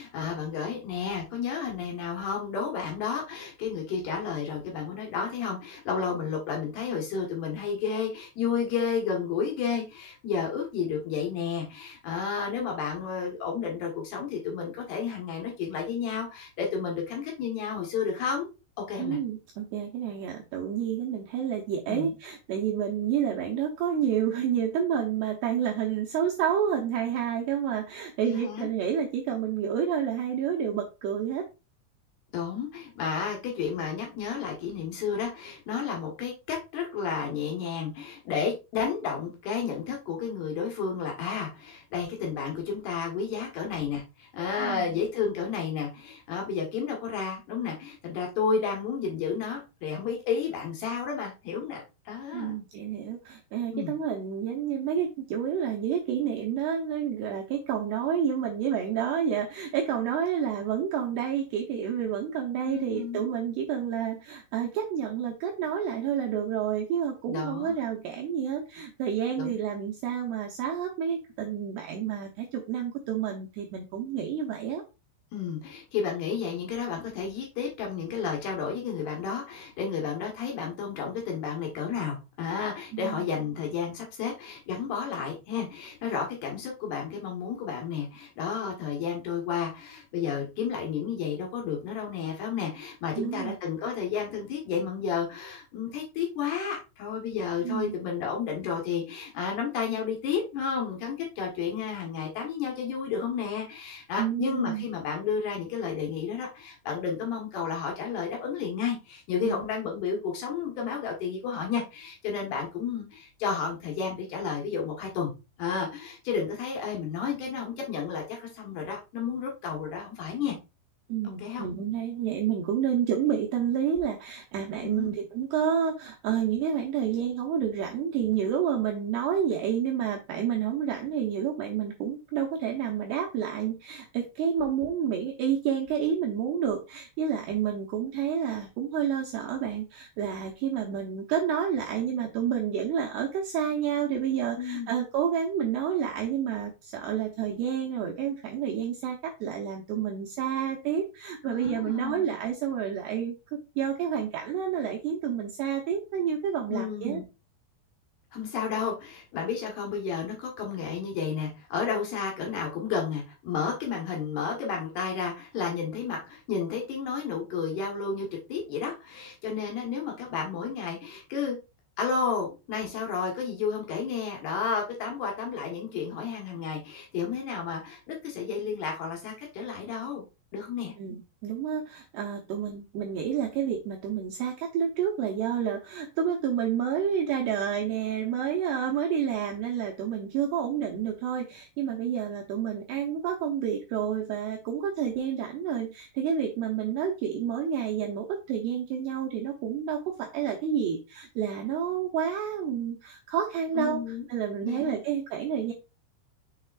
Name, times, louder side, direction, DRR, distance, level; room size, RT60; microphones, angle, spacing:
voice 1, 0.0-18.5 18.8-19.2 21.9-22.1 28.2-28.7 32.3-52.6 53.7-53.9 62.6-63.3 67.3-67.7 69.4-69.5 75.3-115.3 115.6-120.6 121.4-121.7 124.8-125.2 144.6-144.9 151.4-152.3 156.7-157.2 158.3-171.6 172.0-180.2 180.5-180.9 203.7-204.2 204.6-205.0, left 6 dB, 65° left, 0 dB, 3.0 m, -32 dB
voice 2, 19.0-31.5 44.6-45.0 52.3-74.8 82.9-83.3 93.2-93.6 97.6-97.9 104.2-104.9 109.4-109.7 121.1-157.2 181.0-204.0 204.3-205.7, right 8 dB, 80° right, 1 dB, 2.4 m, -29 dB
6.8 x 6.5 x 2.4 m, 0.28 s
omnidirectional pair, 5.7 m